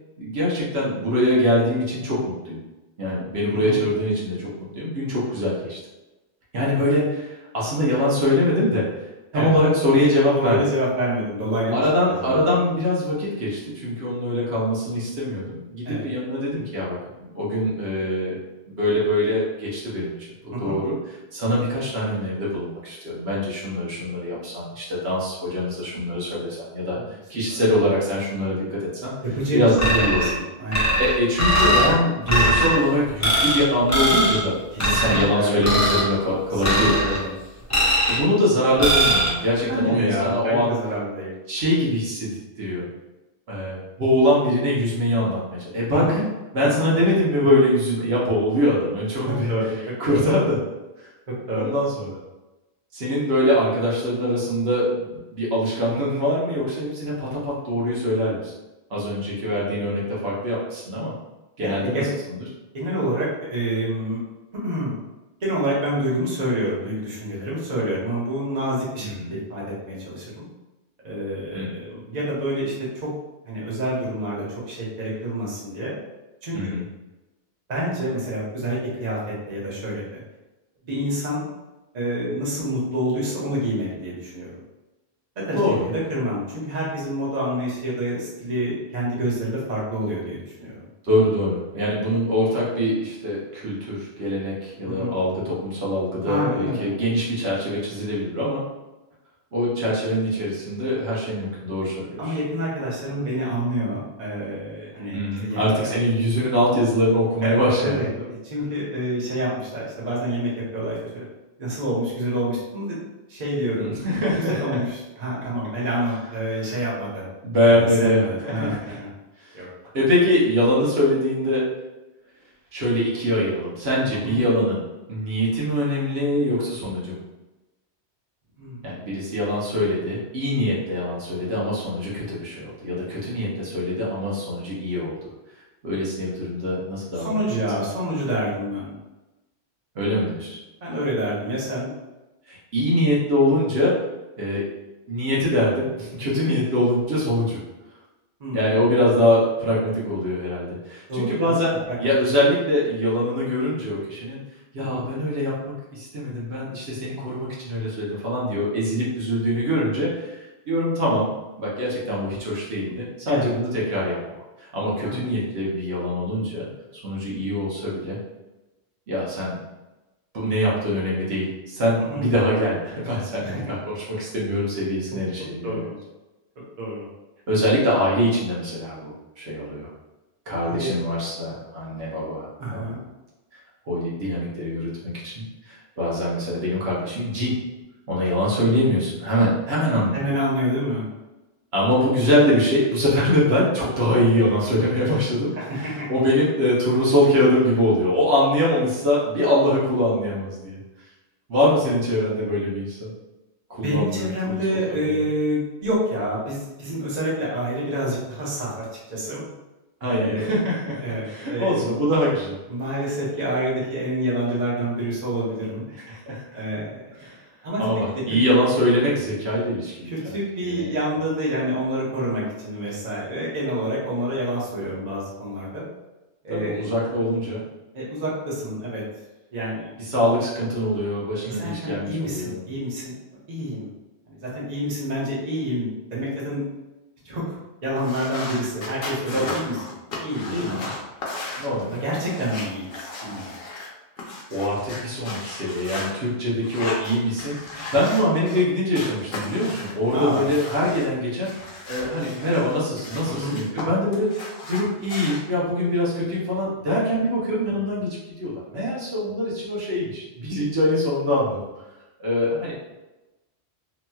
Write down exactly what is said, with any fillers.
Gerçekten buraya geldiğim için çok mutluyum. Yani beni buraya çağırdığın için de çok mutluyum. Gün çok güzel geçti. Yani, böyle, aslında yalan söylemedim de tam Evet. olarak soruya cevap Sorulara vermedim. cevap vermedin. Dolaylı Aradan aradan biraz vakit geçti çünkü onun öyle kalmasını istemiyordum. Gidip Evet. yanına dedim ki, "Ya, bak, o gün, eee, böyle böyle geçti benim için. Hı Bu hı. doğru. Sana birkaç tane öneride bulunmak istiyorum. Bence şunları şunları yapsan, işte, dans hocanıza şunları söylesen ya da kişisel olarak sen şunlara dikkat etsen Yapıcı biraz daha iyi olur." Aynen. E e, çünkü o an duygusal olarak yüklü bir anda olunca da insan yalan Kesinlikle. söylemek zorunda kal kalabiliyor. Kesinlikle öyle. E, bunun da zararları olmuyor. Gerçekten o Hayır insana ya, o bence an zararlı değil. şey gibi hissettiriyor, eee, boğulan birine yüzmeyi anlatmaya çalış "E, bak, ben sana demedim mi böyle yüzün" Ya, boğuluyor adam. Önce onu Çok doğru, bir çok doğru. kurtar da Çok doğru. ondan sonra. Senin böyle arkadaşların arasında bir alışkanlığın var mı yoksa hepsine patapat doğruyu söyler misin? Az önceki verdiğin örnekte farklı yapmışsın ama Yani genelde gen nasılsındır? genel olarak, emm, genel olarak ben duygumu söylüyorum, duygu düşüncelerimi söylüyorum ama bunu nazik bir Hı şekilde hı. ifade etmeye çalışırım. Hı hı. Emm, ya da, böyle, işte, çok, hani, özel durumlarda çok şey kırılmasın diye. Hı Çünkü hı. bence mesela özellikle kıyafette ya da şöyle de bir insan, eee, nasıl mutlu olduysa onu giymeli diye düşünüyorum. Zaten şekilde Doğru. kırmam. Çünkü herkesin moda anlayışı ya da stili kendi gözlerinde farklı oluyor diye düşünüyorum. Doğru, doğru. Yani bunun ortak bir, işte, kültür, gelenek ya Hı da hı. algı, toplumsal algıda Aynen öyle. belki geniş bir çerçeve çizilebilir ama o çerçevenin içerisinde her şey mümkün. Doğru Ama söylüyorsun. yakın arkadaşlarım beni anlıyor. Eee, hani, işte, Hımm. Artık yemekte senin yüzünün alt yazılarını okumaya Evet, başladılar. evet. Çünkü, eee, şey yapmışlar, işte, bazen yemek yapıyorlar, işte, şöyle, "Nasıl olmuş, güzel olmuş?" Ama d şey diyorum, "Güzel olmuş." "Ha, tamam." Ela eee, şey yapmadı, eee, Beğenmedi. sevmedi. Ha, hı hı. Yok. E, peki yalanı söylediğinde şöyle ikiye ayıralım. Sence Hı bir hı. yalanın niyeti mi önemli yoksa sonucu mu? Hımm. Yani birisi yalan söyledi, iyi niyetle yalan söyledi ama sonucu kötü bir şey oldu ya da kötü niyetle söyledi ama sonucu iyi oldu. Böylesine bir durumda nasıl Sonucu davranırsın ya, sen? sonucu derdim ben. Öyle mi diyorsun? Ben öyle derdim. Ya sen? İyi niyetli olunca, eee, niyeti derdim, kötü niyetli olunca sonucu. Yani Hımm. o biraz daha pragmatik oluyor herhâlde. Doğru, Çünkü biraz bazen daha ya, pragmatik. özellikle yalanını görünce o kişinin, "Ya, ben öyle yapmak istemedim, ben, işte, seni korumak için öyle söyledim." falan diye o ezilip üzüldüğünü görünce diyorum, "Tamam, bak gerçekten bu hiç hoş değildi. Sadece bunu Evet. tekrar yapma." Ama kötü Aynen. niyetli bir yalan olunca sonucu iyi olsa bile, "Ya, sen bu ne yaptığın önemli değil. Sen Hı hı. bir daha gel. Ben seninle bir daha konuşmak istemiyorum." seviyesine Çok erişebiliyor doğru, bence. çok doğru. Özellikle aile içinde mesela bu şey oluyor. Aile Kardeşin varsa anne, baba, Hı hı. emm, o di dinamikleri yürütmek için bazen mesela benim kardeşim cin. Ona yalan söyleyemiyorsun. Hemen, hemen anlıyor. Hemen anlıyor, değil mi? Ama bu güzel de bir şey. Bu sefer de ben çok daha iyi yalan söylemeye başladım. O benim, eee, turnusol kâğıdım gibi oluyor. O anlayamamışsa bir Allah'ın kulu anlayamaz diye. Var mı senin çevrende böyle bir insan? Benim Kullandığı turnusol çevremde, kâğıdını? eee, yok ya. Biz bizim özellikle aile birazcık daha saf açıkçası. Ha, iyi. Eee, evet, eee, Olsun, bu daha güzel. maalesef ki ailedeki en yalancılardan birisi olabilirim. Eee, ama Ama tabii ki bak, de iyi kötü yalan söylemek zekâyla ilişkili ya. kötü bir Yani yandan değil, hani, onları korumak için vesaire genel olarak onlara yalan söylüyorum bazı konularda. tabii Eee, uzakta olunca e, uzaktasın, evet. Yani bir sağlık sıkıntın oluyor, E, başına bir iş zaten iyi gelmiş misin, oluyor. iyi misin? İyiyim. Hani, zaten iyi misin? Bence iyiyim demek zaten çok yalanlardan birisi. Herkes sorar, "İyi misin?" İyiyim. İyi misin? Ama Normal. gerçekten mi iyiyiz? Hımm. O artık bir sonraki seviye. Yani Türkçedeki o iyi misin? Ben bunu Amerika'ya gidince yaşamıştım, biliyor musun? Orada A! böyle her gelen geçen, eee, hani, "Merhaba, nasılsın, Hı nasılsın?" hı. yapıyor. Ben de böyle diyorum, "İyiyim, ya bugün biraz kötüyüm." falan derken bir bakıyorum yanımdan geçip gidiyorlar. Meğerse onlar için o şeymiş, birinci ayın sonunda anladım. Eee, hani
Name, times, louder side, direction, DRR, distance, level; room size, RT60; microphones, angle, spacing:
voice 1, 0.2-2.6 3.0-4.5 4.7-5.8 6.5-8.9 9.3-10.6 11.7-17.0 17.3-18.4 18.7-20.2 20.4-20.9 21.3-27.0 27.3-29.1 29.5-30.3 31.0-36.9 38.1-40.7 41.5-42.9 43.5-46.2 46.5-49.5 50.0-50.6 51.0-51.1 51.5-52.2 52.9-58.5 58.9-61.1 61.6-62.0 62.3-62.4 69.0-69.3 71.5-71.7 76.5-76.8 85.5-85.9 91.0-98.6 99.5-102.4 105.1-108.3 113.7-114.6 116.5-116.6 117.4-119.0 119.4-119.6 119.9-121.6 122.7-124.8 125.1-127.2 128.8-135.3 135.8-137.4 137.7-137.8 139.9-140.6 142.5-143.9 144.4-144.6 145.1-147.6 148.5-154.4 154.7-166.7 166.9-168.2 169.1-169.6 170.3-175.8 177.5-179.9 180.5-182.9 183.5-183.6 183.9-187.5 188.1-190.3 191.7-200.8 201.5-203.1 203.7-204.6 205.0-205.2 210.0-212.6 216.1-216.4 217.2-217.3 217.8-220.9 226.5-227.6 230.0-232.6 239.3-239.5 240.5-240.9 241.6-242.0 244.2-251.5 251.9-261.6 262.2-262.9, left 1 dB, 70° right, -6 dB, 1.1 m, -23 dB
voice 2, 10.3-11.8 12.1-12.3 15.8-16.1 20.5-20.8 26.9-27.1 27.5-27.6 29.2-30.3 30.6-31.0 34.7-35.7 36.7-37.3 39.7-41.3 45.9-46.2 46.6-46.8 49.3-50.2 51.5-51.7 61.6-62.1 62.7-64.2 64.6-65.0 65.4-70.5 71.0-73.1 73.4-76.0 76.4-76.7 77.7-80.2 80.9-81.5 81.9-84.5 85.5-90.7 94.8-95.1 96.3-96.9 102.2-105.2 105.4-105.9 107.4-107.5 107.8-108.1 108.4-111.2 111.6-113.0 113.3-117.2 117.6-119.1 119.5-119.7 124.1-124.4 128.6-128.9 137.1-139.0 140.8-141.9 148.4-148.8 151.1-151.5 151.9-152.1 154.8-155.0 163.3-163.5 165.0-165.2 172.0-172.2 173.4-173.6 175.1-175.2 175.6-175.9 176.8-177.1 180.6-180.9 182.6-183.0 190.1-191.0 195.6-196.1 203.8-209.4 210.1-210.6 211.0-211.9 212.7-215.9 216.5-217.4 217.6-218.4 220.0-225.8 226.4-226.8 227.9-229.0 229.5-229.9 231.4-233.2 233.5-233.9 234.3-236.6 237.2-237.6 237.8-239.8 240.2-240.9 241.8-243.5 250.1-250.5 253.3-253.6, equal, 40° right, -6 dB, 0.9 m, -27 dB
sound 1, 29.8-30.4 30.7-31.9 32.3-32.8 33.2-33.6 33.9-34.4 34.8-35.2 35.6-36.1 36.6-37.2 37.7-38.2 38.8-39.3, equal, 20° left, 0.5 m, -20 dB
sound 2, 238.0-243.9 244.2-246.1 246.6-248.6 248.9-251.1 251.4-253.8 254.1-255.4, left 2 dB, 60° left, 0.8 m, -36 dB
2.9 x 2.8 x 2.2 m, 1.0 s
omnidirectional pair, 1.1 m